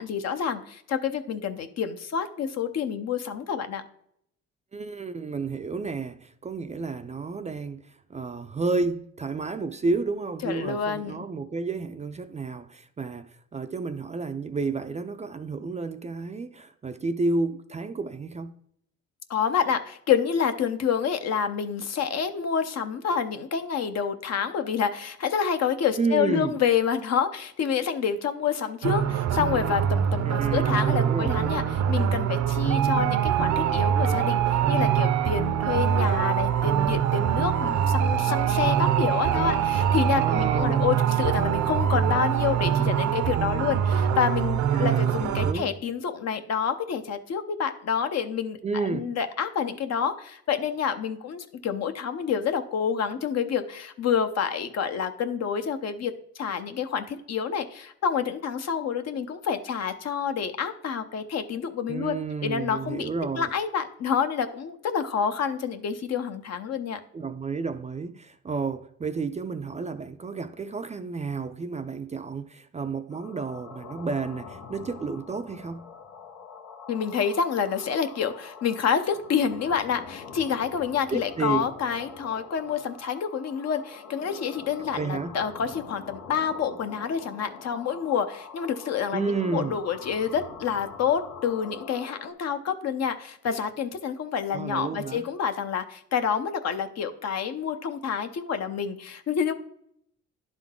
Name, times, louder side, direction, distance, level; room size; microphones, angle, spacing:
voice 1, 0.0-3.8 10.4-11.3 19.3-34.4 34.7-62.2 62.4-63.1 63.3-67.0 76.9-99.5, left 7 dB, 60° left, 0.7 m, -28 dB
voice 2, 4.7-7.8 8.1-18.5 26.0-26.6 30.2-31.4 40.2-40.9 44.7-45.7 48.6-49.1 61.9-63.5 67.1-75.9 81.1-81.7 84.9-85.3 89.1-89.8 94.5-95.2, right 4 dB, 25° right, 0.4 m, -31 dB
sound 1, 28.8-45.5, right 9 dB, 70° right, 0.6 m, -24 dB
sound 2, 73.1-92.3, left 5 dB, 90° left, 0.9 m, -44 dB
10.5 x 3.8 x 3.6 m
cardioid pair, 90°, 30 cm